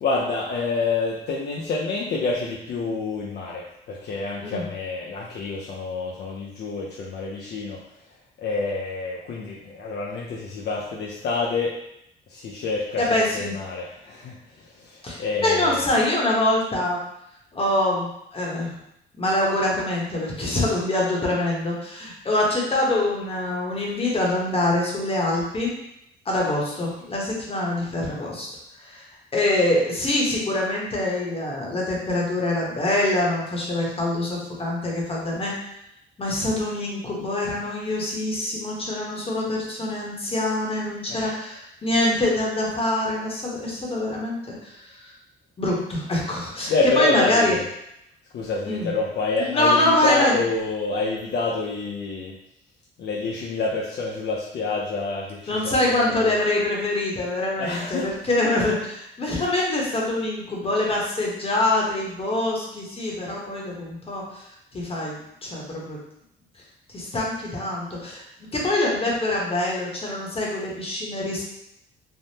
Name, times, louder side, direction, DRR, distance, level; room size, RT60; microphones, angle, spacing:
voice 1, 0.0-7.8 8.4-11.7 12.3-15.9 41.1-41.3 46.7-47.6 48.3-52.4 53.0-56.2 57.6-58.1, left 3 dB, 60° left, -3 dB, 0.5 m, -28 dB
voice 2, 13.0-13.5 15.0-17.0 17.5-18.1 18.3-18.7 19.1-25.7 26.2-28.5 28.8-29.1 29.3-35.5 36.2-45.1 45.6-47.6 48.7-48.9 49.4-50.4 55.5-64.4 64.7-66.0 66.9-68.2 68.5-71.5, left 1 dB, 30° left, -3 dB, 1.0 m, -24 dB
3.5 x 2.0 x 2.7 m, 0.79 s
cardioid pair, 90°, 20 cm